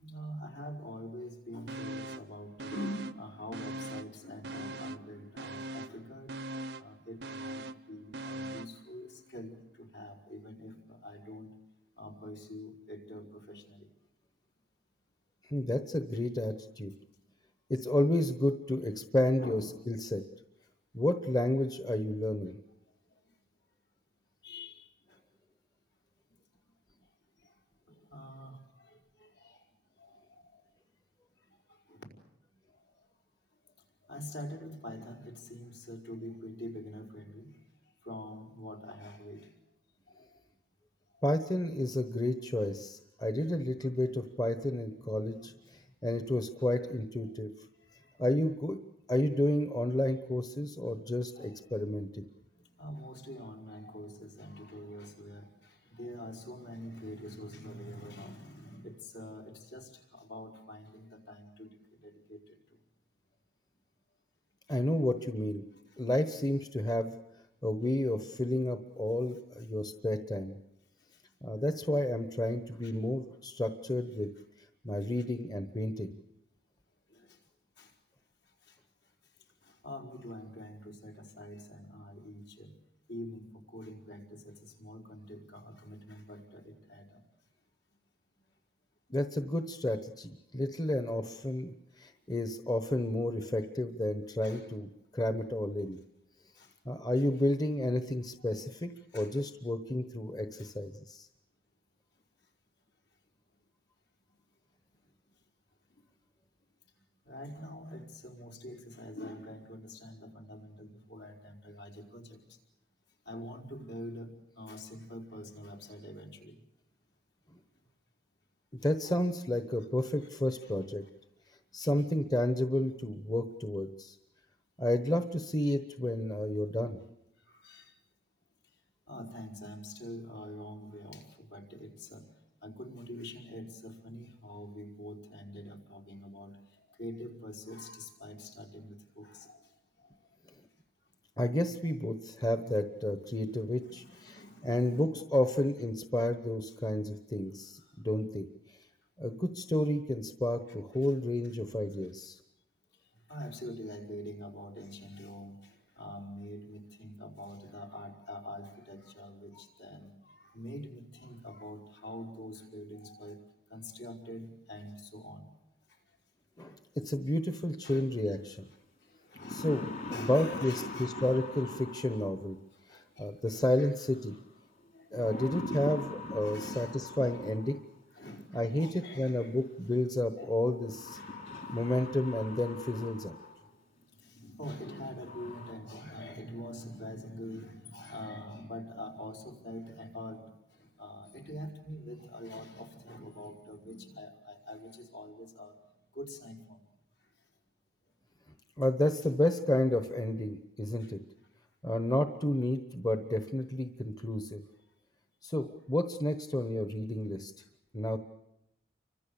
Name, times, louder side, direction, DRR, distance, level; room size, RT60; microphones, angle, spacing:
voice 1, 0.0-6.3 6.8-11.5 12.0-13.9 19.4-19.8 24.4-25.2 27.9-29.6 30.0-30.6 31.7-32.1 32.7-33.0 34.0-37.5 38.0-39.5 40.1-40.4 45.4-45.5 47.8-48.1 51.3-51.6 52.8-62.6 64.7-64.8 65.7-66.0 71.1-71.2 72.8-72.9 75.0-75.1 77.1-77.4 77.8-77.9 78.6-78.8 79.6-82.7 83.1-87.2 94.4-94.7 96.6-96.7 97.2-97.3 99.0-99.4 100.5-100.7 107.2-112.4 113.2-116.6 119.0-119.2 120.2-120.7 121.0-121.1 126.5-126.7 127.5-127.9 129.1-132.2 132.6-140.1 143.2-145.2 151.0-151.1 152.0-152.1 153.3-163.4 163.7-165.5 167.8-168.1 169.0-169.6 170.1-171.3 172.7-173.9 174.8-175.6 176.4-177.1 178.1-179.6 180.4-180.5 181.1-181.7 183.7-195.7 196.1-196.8 201.0-201.1 208.0-208.2, left 1 dB, 75° left, 1 dB, 5.0 m, -46 dB
sound 1, 1.7-2.3 2.6-4.2 4.4-8.8 9.2-9.3, right 1 dB, 70° right, 0.9 m, -41 dB
voice 2, 15.4-16.9 17.7-19.6 19.9-20.2 20.9-22.6 41.2-47.5 48.2-48.8 49.1-52.2 64.7-65.6 66.0-67.1 67.6-70.6 71.4-74.3 74.8-76.2 89.1-94.9 95.1-96.0 96.8-101.3 118.8-121.0 121.7-124.2 124.8-127.0 141.4-144.4 144.6-148.5 149.2-152.4 166.6-168.7 169.5-172.6 172.9-174.4 175.1-177.8 178.5-181.2 181.7-183.4 198.8-201.2 201.8-204.6 205.4-207.5 207.9-208.2, left 1 dB, 20° left, 7 dB, 1.0 m, -31 dB
sound 2, 168.6-168.7 169.1-172.5 174.0-174.4 175.2-178.0 179.2-179.3 180.8-183.7 184.2-184.3 184.8-184.9 185.2-185.7, left 2 dB, 45° left, 3.2 m, -41 dB
30.0 x 25.0 x 7.0 m, 0.85 s
head